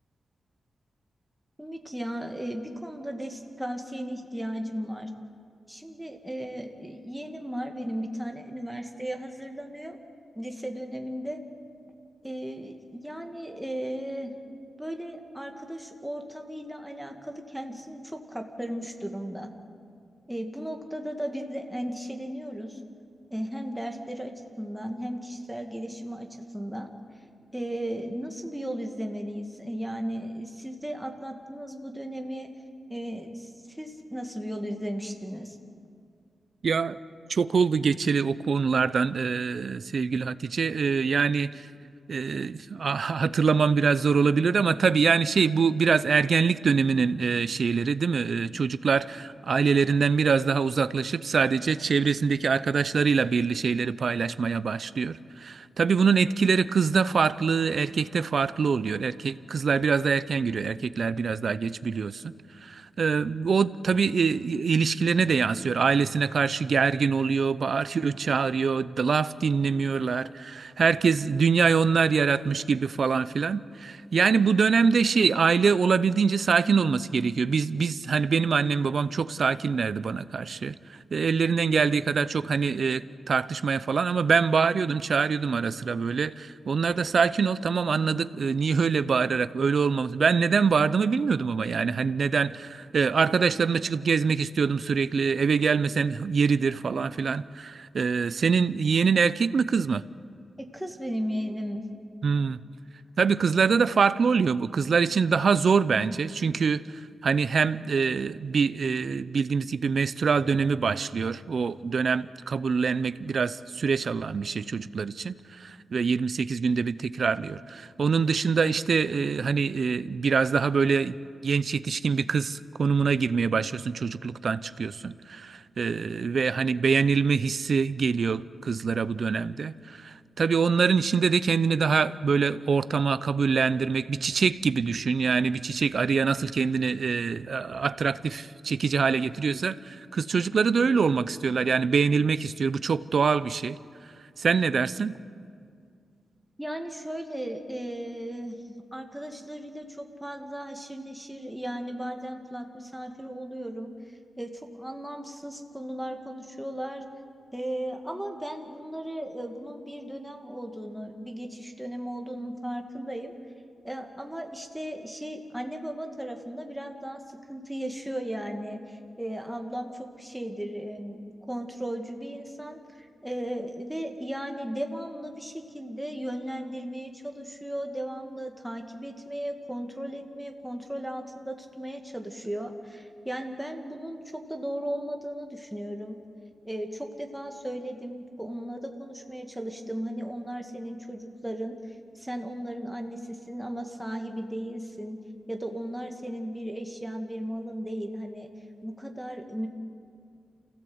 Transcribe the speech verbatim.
Ümit ya, e, bir konuda des tavsiyene ihtiyacım var. Şimdi e, yeğenim var benim bir tane üniversiteye hazırlanıyor lise döneminde. E, yani e, böyle arkadaş ortamıyla alakalı kendisini çok kaptırmış durumda. E, bu noktada da biz de endişeleniyoruz. E, hem dersleri açısından hem kişisel gelişimi açısından. E, nasıl bir yol izlemeliyiz? E, yani siz de atlattınız bu dönemi. E, siz nasıl bir yol izlemiştiniz? Ya çok oldu geçeli o konulardan e, sevgili Hatice. E, yani e, a- hatırlamam biraz zor olabilir ama tabii yani şey bu biraz ergenlik döneminin e, şeyleri değil mi? E, çocuklar ailelerinden biraz daha uzaklaşıp sadece çevresindeki arkadaşlarıyla belli şeyleri paylaşmaya başlıyor. Tabii bunun etkileri kızda farklı, erkekte farklı oluyor. Erkek kızlar biraz daha erken giriyor, erkekler biraz daha geç biliyorsun. Ee, O tabii e, ilişkilerine de yansıyor. Ailesine karşı gergin oluyor, bağırıyor, çağırıyor, laf dinlemiyorlar. Herkes dünyayı onlar yaratmış gibi falan filan. Yani bu dönemde şey aile olabildiğince sakin olması gerekiyor. Biz biz hani benim annem babam çok sakinlerdi bana karşı. E, Ellerinden geldiği kadar çok hani e, tartışmaya falan ama ben bağırıyordum, çağırıyordum ara sıra böyle. Onlar da sakin ol tamam anladık. E, niye öyle bağırarak öyle olmaması. Ben neden bağırdığımı bilmiyordum ama yani hani neden e, arkadaşlarımla çıkıp gezmek istiyordum sürekli. Eve gelmesem yeridir falan filan. E, senin yeğenin erkek mi kız mı? E, kız benim yeğenim. Hmm. Tabii kızlarda da farklı oluyor bu. Kızlar için daha zor bence. Çünkü hani hem e, bir e, bildiğimiz gibi menstrual dönemi başlıyor. O dönem kabullenmek biraz süreç alan bir şey çocuklar için ve yirmi sekiz günde bir tekrarlıyor. Onun dışında işte e, hani e, biraz daha böyle genç yetişkin bir kız konumuna girmeye başlıyorsun. Çocukluktan çıkıyorsun. E, ve hani beğenilme hissi geliyor kızlara bu dönemde. Tabii onların içinde de kendini daha böyle ortama kabullendirmek, bir çiçek gibi düşün. Yani bir çiçek arıya nasıl kendini e, atraktif, çekici hale getiriyorsa kız çocukları da öyle olmak istiyorlar. Yani beğenilmek istiyor. Bu çok doğal bir şey. Sen ne dersin? Yani şöyle eee, arkadaşlarıyla çok fazla haşir neşir yani bazen kulak misafiri oluyorum. Eee, çok anlamsız konular konuşuyorlar. Eee, ama ben bunları e, bunun bir dönem olduğunu, bir geçiş dönemi olduğunun farkındayım. E, ama işte şey anne baba tarafında biraz daha sıkıntı yaşıyor yani. E, ablam çok şeydir, e, kontrolcü bir insan. Ee, ve yani devamlı bir şekilde yönlendirmeye çalışıyor, devamlı takip etmeye, kontrol etmeye, kontrol altında tutmaya çalışıyor. Yani ben bunun çok da doğru olmadığını düşünüyorum. Ee, çok defa söyledim, onunla da konuşmaya çalıştım. Hani onlar senin çocukların, sen onların annesisin ama sahibi değilsin. Ya da onlar senin bir eşyan, bir malın değil. Hani bu kadar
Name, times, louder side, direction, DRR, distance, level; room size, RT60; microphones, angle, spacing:
voice 1, 1.6-5.1 5.7-10.0 10.3-11.4 12.2-14.3 14.8-19.5 20.3-22.8 23.3-26.3 26.5-26.9 27.5-32.5 32.9-35.6 100.6-101.8 146.6-153.9 154.4-157.0 157.5-163.3 163.8-167.2 167.5-186.2 186.6-191.8 192.2-195.2 195.5-198.5 198.8-199.7, equal, 5° right, 3 dB, 2.1 m, -36 dB
voice 2, 36.6-37.0 37.3-41.7 42.1-62.2 62.6-80.8 81.1-100.0 102.2-102.6 103.2-106.8 107.2-121.2 121.4-143.8 144.4-145.2, right 5 dB, 60° right, 15 dB, 0.6 m, -24 dB
28.5 x 16.5 x 8.0 m, 2.3 s
wide cardioid pair, 115°, 0 cm